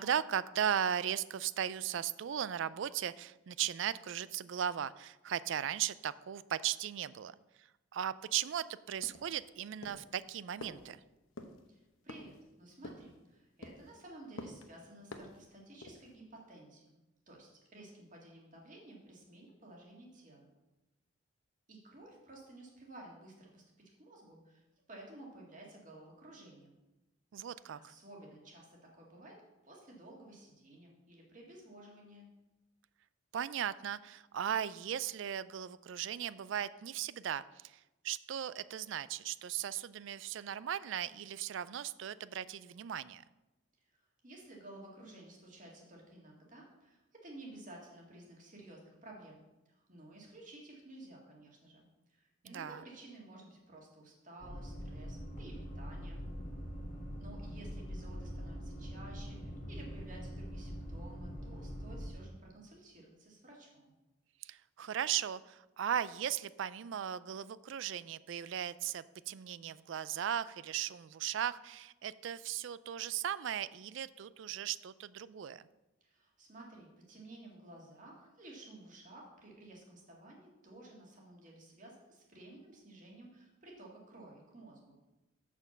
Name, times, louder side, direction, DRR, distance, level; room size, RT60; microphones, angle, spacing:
voice 1, 0.0-11.0 27.3-27.8 33.3-37.8 38.0-43.2 52.5-52.8 64.4-75.6, right 9 dB, 65° right, 17 dB, 0.3 m, -37 dB
sound 1, 9.0-9.4 9.8-10.1 10.6-10.8 11.4-11.6 12.1-12.4 12.8-13.1 13.6-13.9 14.4-14.7 15.1-15.4 15.8-16.1, left 2 dB, 75° left, 0.9 m, -48 dB
voice 2, 11.7-17.0 17.3-20.5 21.7-23.6 24.0-26.7 27.7-32.3 43.9-56.2 57.2-63.9 76.0-85.0, right 2 dB, 40° right, -1 dB, 2.1 m, -54 dB
sound 2, 54.4-62.1, equal, 40° left, 1.6 m, -43 dB
6.7 x 6.0 x 7.1 m, 1.0 s
head